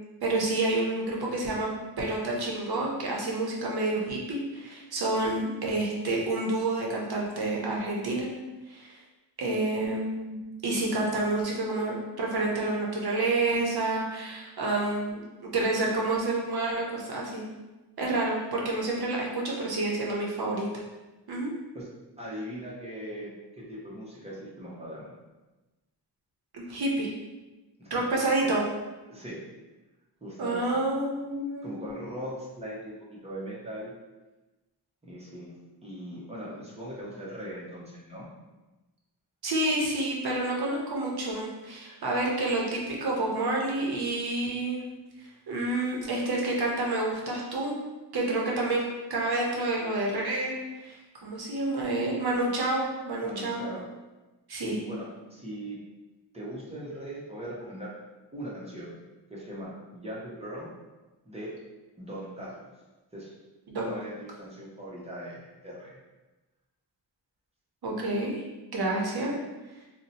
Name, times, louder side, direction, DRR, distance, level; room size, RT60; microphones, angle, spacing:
voice 1, 0.2-1.7 2.0-8.3 8.7-9.0 9.4-10.4 10.6-15.2 15.5-17.4 18.0-20.7 21.3-21.5 26.5-27.1 27.9-28.6 30.4-31.8 39.4-44.8 45.2-47.7 48.1-53.6 54.5-54.8 63.7-63.9 67.8-68.4 68.7-69.3, right 2 dB, 60° right, -2 dB, 0.7 m, -29 dB
voice 2, 22.2-25.2 27.8-28.1 28.4-28.5 29.1-29.4 30.2-30.8 31.6-33.9 35.0-38.3 53.2-53.9 54.6-55.8 56.3-57.9 58.3-59.0 59.3-60.7 61.3-61.5 62.0-62.6 63.1-63.3 63.8-66.0, equal, 15° right, -6 dB, 0.7 m, -40 dB
2.6 x 2.1 x 4.0 m, 1.1 s
wide cardioid pair, 170°, 43 cm